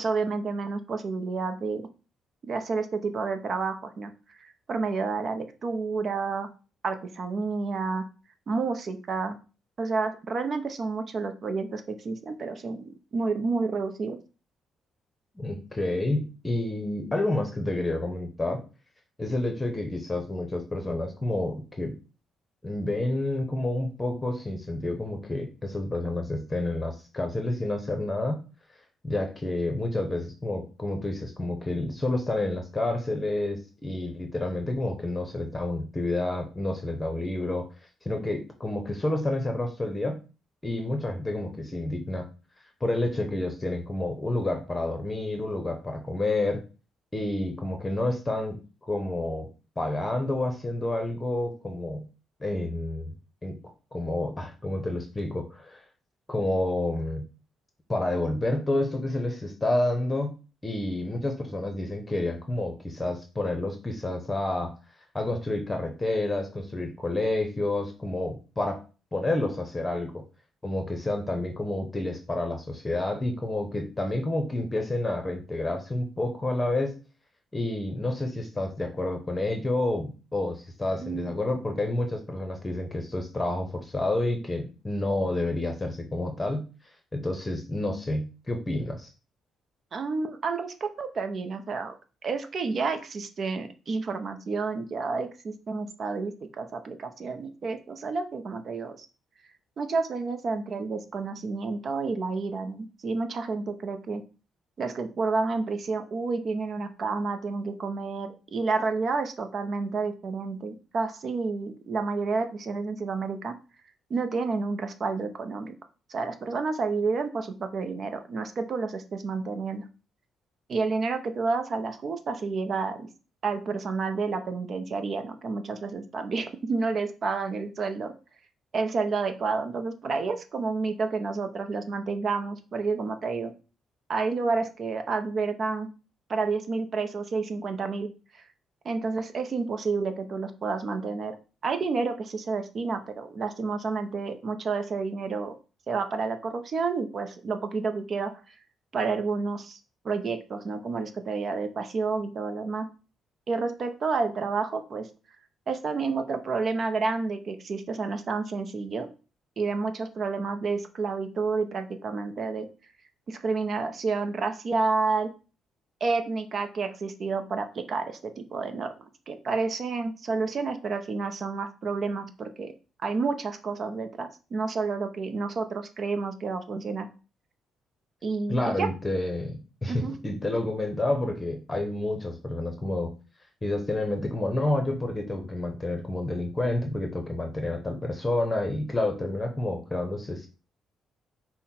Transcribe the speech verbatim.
obviamente menos posibilidad de, de hacer este tipo de trabajos, ¿no? Por medio de la lectura, artesanía, música. O sea, realmente son muchos los proyectos que existen, pero son muy, muy reducidos. Ok, y algo más que te quería comentar es el hecho de que quizás muchas personas como que ven como un poco sin sentido como que esas personas estén en las cárceles sin hacer nada, ya que muchas veces, como, como tú dices, como que solo están en las cárceles y literalmente como que no se les da una actividad, no se les da un libro, sino que como que solo están encerrados todo el día y mucha gente como que se indigna por el hecho de que ellos tienen como un lugar para dormir, un lugar para comer y como que no están como pagando o haciendo algo como en, en como, ah, ¿cómo te lo explico? Como mm, para devolver todo esto que se les está dando y muchas personas dicen que deberían como quizás ponerlos quizás a, a construir carreteras, construir colegios, como para ponerlos a hacer algo, como que sean también como útiles para la sociedad y como que también como que empiecen a reintegrarse un poco a la vez. Y no sé si estás de acuerdo con ello o, o si estás en desacuerdo, porque hay muchas personas que dicen que esto es trabajo forzado y que no debería hacerse como tal. Entonces, no sé, ¿qué opinas? Am, al respecto también, o sea, es que ya existe información, ya existen estadísticas, aplicaciones de esto, solo que como te digo, muchas veces entre el desconocimiento y la ira, ¿no? Sí, mucha gente cree que los que purgan en prisión, uy, tienen una cama, tienen que comer, y la realidad es totalmente diferente. Casi la mayoría de prisiones en Sudamérica no tienen un respaldo económico. O sea, las personas ahí viven por su propio dinero, no es que tú los estés manteniendo. Y el dinero que tú das a las justas y llega al, al personal de la penitenciaría, ¿no? Que muchas veces también no les pagan el sueldo, el sueldo adecuado. Entonces, por ahí es como un mito que nosotros los mantengamos, porque como te digo, hay lugares que albergan para diez mil presos y hay cincuenta mil. Entonces es imposible que tú los puedas mantener. Hay dinero que sí se destina, pero lastimosamente mucho de ese dinero se va para la corrupción y pues lo poquito que queda para algunos proyectos, ¿no? Como los que te digo de educación y todo lo demás. Y respecto al trabajo, pues es también otro problema grande que existe, o sea, no es tan sencillo, y de muchos problemas de esclavitud y prácticamente de discriminación racial, étnica que ha existido por aplicar este tipo de normas, que parecen soluciones, pero al final son más problemas porque hay muchas cosas detrás, no solo lo que nosotros creemos que va a funcionar. Y, y Claro, y ya. te, Ujú. y te lo comentaba porque hay muchas personas como quizás tienen en mente como, no, yo porque tengo que mantener como un delincuente, porque tengo que mantener a tal persona, y claro, termina como creándose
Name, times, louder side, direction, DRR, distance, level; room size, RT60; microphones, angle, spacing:
voice 1, 0.0-1.8 2.4-6.5 6.8-8.1 8.5-9.4 9.8-14.2 81.0-81.3 89.9-92.0 92.2-99.1 99.8-104.2 104.8-113.5 114.1-115.7 116.1-119.9 120.7-123.1 123.4-128.1 128.7-133.5 134.1-135.9 136.3-138.5 138.8-141.4 141.6-145.6 145.9-148.5 148.9-149.8 150.0-152.9 153.5-155.1 155.7-159.1 159.6-162.7 163.3-165.3 166.0-168.9 169.3-172.7 173.0-177.1 178.2-178.9 179.9-180.1, right 4 dB, 50° right, 8 dB, 0.6 m, -30 dB
voice 2, 15.3-18.6 19.2-22.0 22.6-28.4 29.0-37.7 38.0-40.2 40.6-42.3 42.8-46.6 47.1-49.5 49.8-52.1 52.4-53.1 53.4-53.6 53.9-55.8 56.3-57.3 57.9-60.4 60.6-64.7 65.1-68.8 69.1-70.2 70.6-77.0 77.5-86.7 87.1-89.1 178.5-183.1 183.6-190.5, left 2 dB, 15° left, 5 dB, 0.8 m, -29 dB
5.6 x 2.1 x 4.2 m, 0.34 s
cardioid pair, 90°, 0 cm